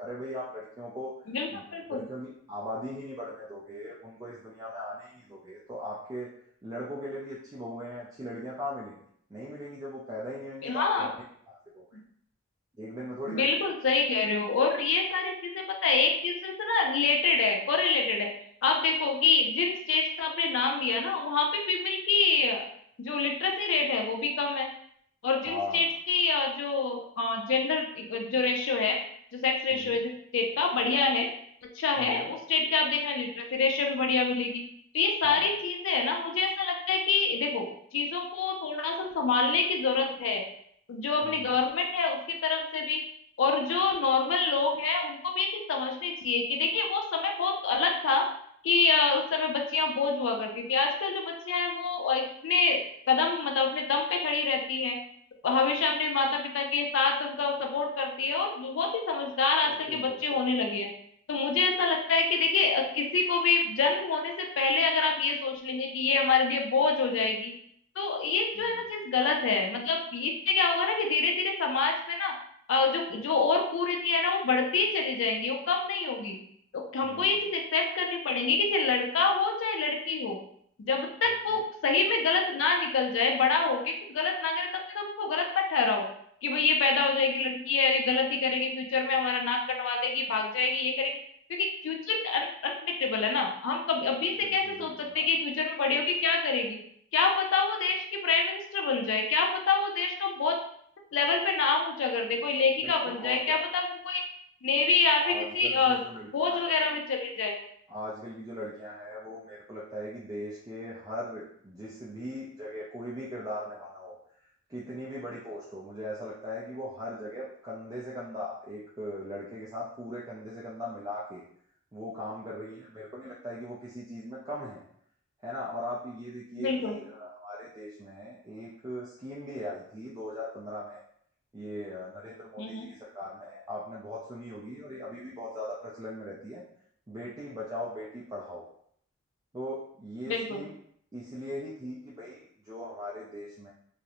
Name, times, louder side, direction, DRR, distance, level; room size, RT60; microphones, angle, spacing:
voice 1, 0.0-1.1 1.5-1.6 2.0-6.3 6.6-9.0 9.3-11.1 11.5-11.8 12.8-13.5 25.5-25.9 29.7-30.0 32.0-32.3 35.2-35.5 41.2-41.5 59.6-60.4 68.6-68.8 77.0-77.4 81.5-81.6 94.4-95.3 102.8-103.7 105.2-106.8 107.9-114.2 114.7-121.4 121.9-124.8 125.4-131.0 131.5-136.6 137.1-138.7 139.5-140.7 141.1-143.7, left 1 dB, 20° right, -6 dB, 0.3 m, -39 dB
voice 2, 1.3-2.0 10.6-11.1 11.9-12.0 13.3-18.3 18.6-22.6 23.0-24.7 25.2-29.0 29.3-31.3 31.7-34.6 34.9-40.4 40.9-43.0 43.4-48.3 48.6-52.8 53.1-55.0 55.4-60.9 61.3-67.5 68.0-72.3 72.7-76.4 76.7-80.4 80.8-86.0 86.4-91.1 91.5-96.8 97.1-100.6 101.1-104.2 104.6-106.0 106.3-107.6 126.6-127.0 132.6-132.9 140.3-140.7, left 4 dB, 80° left, 3 dB, 0.4 m, -27 dB
2.4 x 2.0 x 2.8 m, 0.66 s
head